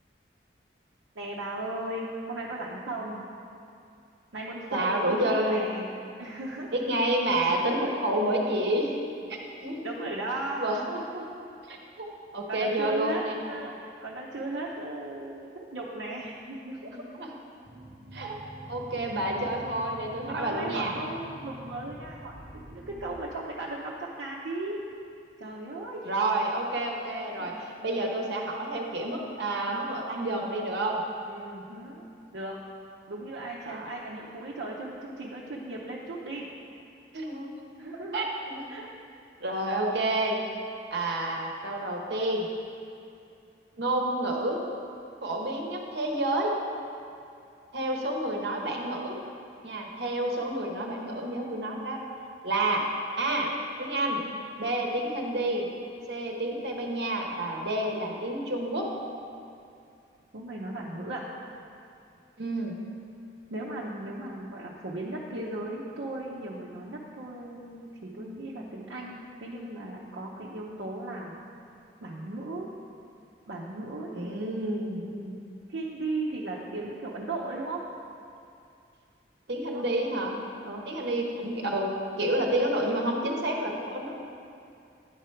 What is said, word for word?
Nè bà ơi, hôm nay có rảnh không? Nay muốn chơi Sao đố đố vui chơi? nè. Biết ngay mà tính phụ bởi chị. Đúng rồi đó. Vâng. Ok, Còn nó chưa chơi luôn hết, đi. còn nó chưa hết ờ, hết nhục nè. Ok, bà chơi thôi để tôi hỏi bà Hôm luôn nay hỏi nha. câu mừng mới nha, hỏi những cái câu mà trong đấy bạn được năm trăm ngàn đi. Trời ơi. Rồi, ok ok rồi. Bây giờ tôi sẽ hỏi theo kiểu mức à, mức độ tăng dần đi được không? Ừ, được. Đúng như ai chàng ai là những mũi trời chương chương trình nó chuyên nghiệp lên chút đi. Rồi ok. À câu đầu tiên, ngôn ngữ phổ biến nhất thế giới theo số người nói bản ngữ nha, theo số người nói bản ngữ nhớ tôi nói đó là A tiếng Anh, B tiếng Hindi, C tiếng Tây Ban Nha và D là tiếng Trung Quốc. Chúng mày nói bản ngữ à? Ừ. Nếu mà nếu mà gọi là phổ biến nhất thế giới tôi nhiều người nói nhất thôi thì tôi nghĩ là tiếng Anh. Thế nhưng mà lại có cái yếu tố là bản ngữ bản ngữ Ừ. thì Hindi thì là tiếng kiểu Ấn Độ đấy đúng không? Tiếng Hindi hả? Ờ, Tiếng Hindi cũng kiểu, kiểu là tiếng Ấn Độ nhưng mà không chính xác là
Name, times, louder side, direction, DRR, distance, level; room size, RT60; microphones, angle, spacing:
voice 1, 1.2-3.2 4.3-5.9 6.2-6.7 7.7-7.9 9.8-10.8 12.5-16.9 18.1-18.5 20.2-22.3 22.7-24.8 25.4-26.0 27.4-27.7 31.3-32.0 32.3-32.6 33.1-36.5 37.8-38.2 38.7-38.9 60.3-61.3 63.5-71.3 72.0-72.7 73.5-74.4 75.0-75.4 75.7-77.8 79.7-79.8 80.6-80.9, right 2 dB, 85° right, -5 dB, 0.7 m, -36 dB
voice 2, 4.7-5.6 6.7-8.9 9.6-9.8 10.6-11.4 11.7-12.1 12.3-13.4 16.9-17.3 18.1-18.4 18.7-21.0 26.0-31.0 33.6-33.9 37.1-37.5 38.1-38.6 39.4-40.4 40.9-42.5 43.8-44.6 45.2-46.5 47.7-49.1 49.6-52.0 52.4-52.9 53.2-53.5 53.8-54.2 54.6-55.8 56.1-58.9 62.4-62.8 74.1-75.1 79.5-80.3 80.9-81.9 82.2-84.1, right 1 dB, 70° right, 0 dB, 1.0 m, -29 dB
sound 1, 17.6-23.2, equal, 20° right, 0.7 m, -46 dB
9.9 x 4.9 x 4.4 m, 2.5 s
head